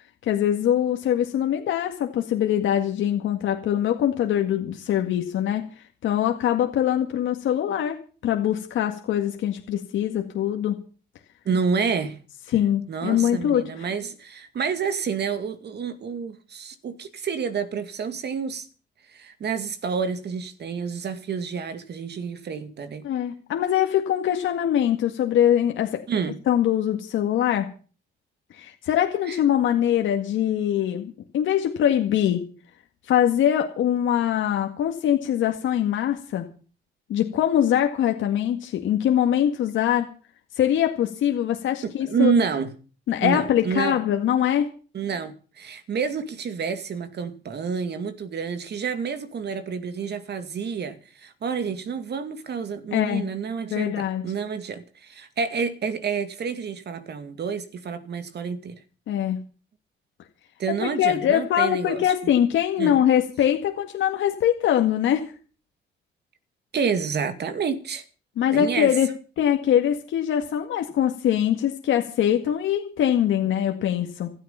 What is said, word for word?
Que às vezes o serviço não me dá essa possibilidade de encontrar pelo meu computador do, do serviço, né? Então eu acabo apelando para o meu celular para buscar as coisas que a gente precisa, tudo. Não é? Sim, é Nossa, muito útil. menina, mas, mas é assim, né? O, o, o, o que que seria da profissão sem os, né, as histórias que a gente tem, os desafios diários que a gente enfrenta, né? É. Ah, mas aí fica um questionamento sobre essa Hum, questão do uso do celular. Será que não tinha uma maneira de, em vez de proibir, fazer uma conscientização em massa de como usar corretamente, em que momento usar? Seria possível? Você acha que isso não, é não, não. aplicável? Não é? Não. Mesmo que tivesse uma campanha muito grande, que já mesmo quando era proibido, a gente já fazia. Olha, gente, não vamos ficar usando. É, Menina, não adianta, verdade. não adianta. É, é, é, é diferente a gente falar para um, dois e falar para uma escola inteira. É. É Então não porque adianta, eu não tem falo porque negócio. assim, quem não Hum. respeita continua não respeitando, né? Exatamente. Mas Tem essa. aqueles, tem aqueles que já são mais conscientes, que aceitam e entendem, né? Eu penso.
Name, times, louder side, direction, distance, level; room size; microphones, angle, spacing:
voice 1, 0.2-5.7 6.0-8.0 8.2-10.8 12.5-13.7 23.0-26.0 26.5-27.7 28.6-32.4 33.1-36.4 37.1-40.1 40.6-42.3 43.1-44.7 52.9-53.2 53.7-54.2 59.1-59.4 60.8-65.3 68.4-69.1 69.4-74.3, left 10 dB, 80° left, 2.0 m, -23 dB
voice 2, 11.5-12.2 12.9-18.7 19.1-23.0 26.1-26.4 29.3-29.4 41.8-42.7 43.2-44.0 44.9-58.8 60.6-62.0 62.8-63.0 66.7-68.1 68.5-68.9, right 6 dB, 55° right, 2.3 m, -29 dB
16.0 x 13.0 x 5.8 m
cardioid pair, 90°, 20 cm